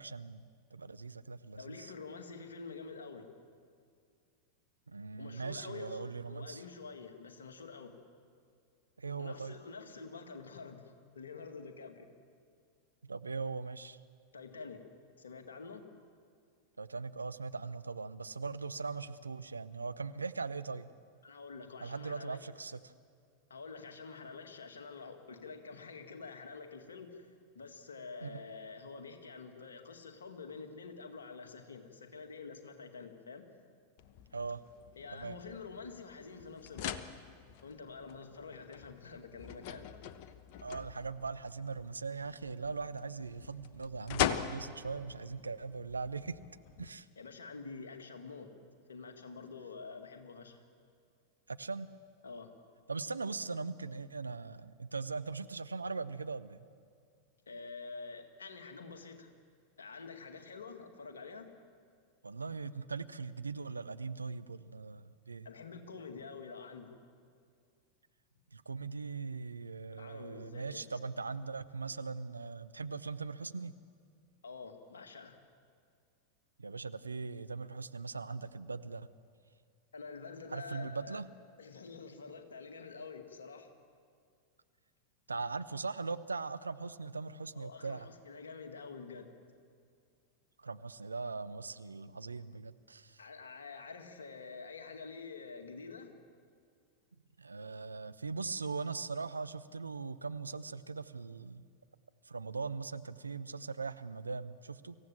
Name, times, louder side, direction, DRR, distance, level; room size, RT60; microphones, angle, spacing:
voice 1, 0.0-1.9 4.9-6.6 9.0-9.5 13.0-14.0 16.8-20.9 21.8-22.9 28.2-28.4 34.3-34.6 35.1-35.4 40.6-46.4 46.8-47.1 51.5-51.9 52.9-56.6 62.2-65.5 68.5-73.7 76.6-79.1 80.5-81.3 85.3-88.1 90.6-93.2 97.4-101.6 102.2-105.0, right 4 dB, 80° right, 13 dB, 0.7 m, -40 dB
voice 2, 1.6-3.3 5.2-6.0 6.3-8.0 9.2-12.1 14.3-14.8 15.2-15.8 21.2-22.4 23.5-27.3 27.5-33.4 35.0-37.0 37.6-39.9 47.2-48.5 48.9-50.6 52.2-52.5 57.5-59.3 59.8-61.5 65.4-66.9 69.9-70.9 74.4-75.4 79.9-81.2 81.6-83.7 87.6-89.3 93.2-96.1, left 4 dB, 70° left, 5 dB, 2.1 m, -47 dB
sound 1, 34.0-46.9, left 9 dB, 45° left, 1.0 m, -42 dB
25.5 x 15.5 x 7.5 m, 2.3 s
figure-of-eight pair, 90°, 0 cm